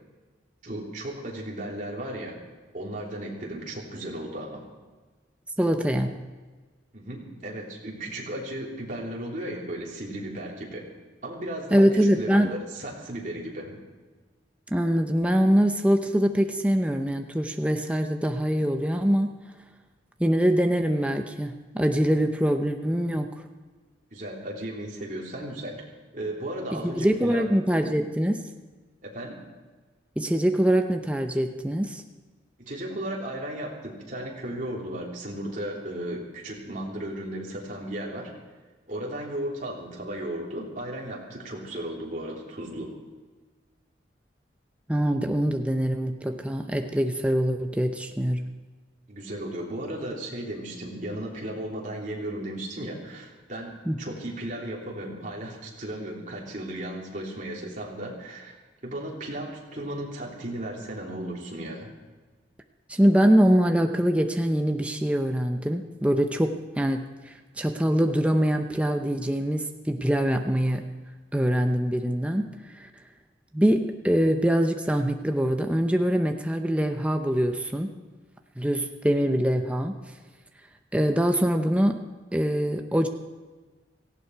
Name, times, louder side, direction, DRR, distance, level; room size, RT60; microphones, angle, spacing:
voice 1, 0.6-2.3 2.7-4.6 6.9-10.9 11.2-11.9 12.2-13.8 24.1-25.9 26.1-27.5 29.0-29.4 32.6-38.3 38.9-42.9 49.1-58.5 58.8-61.9, right 1 dB, 45° right, -3 dB, 3.3 m, -35 dB
voice 2, 5.6-6.2 11.7-12.5 14.7-19.3 20.2-23.3 26.7-28.5 30.2-32.0 44.9-48.5 53.9-54.0 62.9-70.9 71.3-72.9 73.5-77.9 78.6-79.9 80.9-82.0 82.3-83.1, equal, 5° right, 4 dB, 0.7 m, -24 dB
18.0 x 15.5 x 4.7 m, 1.3 s
head